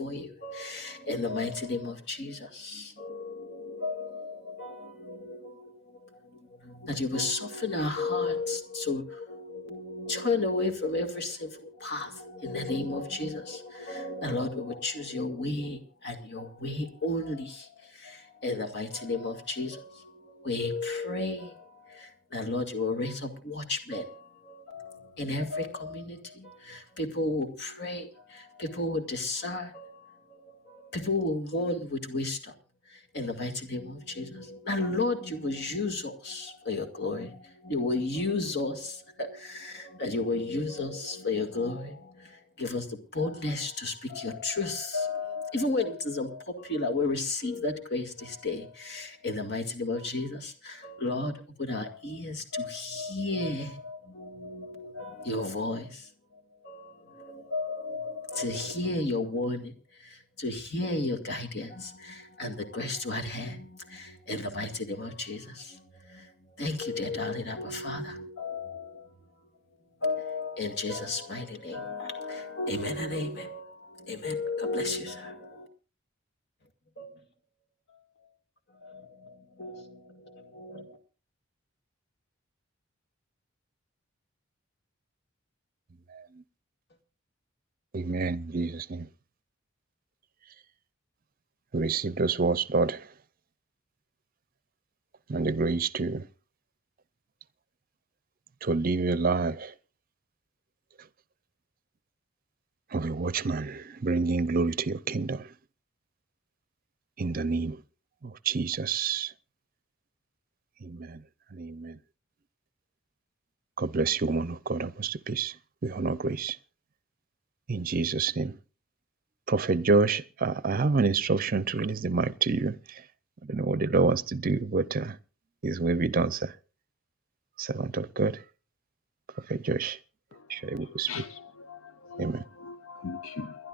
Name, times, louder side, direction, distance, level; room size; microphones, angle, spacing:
voice 1, 0.0-32.5 32.9-59.7 60.0-69.2 70.0-75.7 77.0-77.2 78.8-81.0, left 2 dB, 55° left, 2.2 m, -33 dB
voice 2, 87.9-89.0 91.7-93.0 95.3-96.2 98.7-99.5 102.9-105.4 107.2-107.7 108.5-109.3 111.6-111.9 113.8-115.5 115.8-116.5 117.7-118.5 119.5-122.7 123.5-125.1 125.6-126.4 127.6-128.3 129.6-129.9 130.5-131.1 132.2-132.4, right 4 dB, 45° right, 0.6 m, -27 dB
voice 3, 131.1-133.7, left 5 dB, 85° left, 0.6 m, -40 dB
29.0 x 11.5 x 2.5 m
head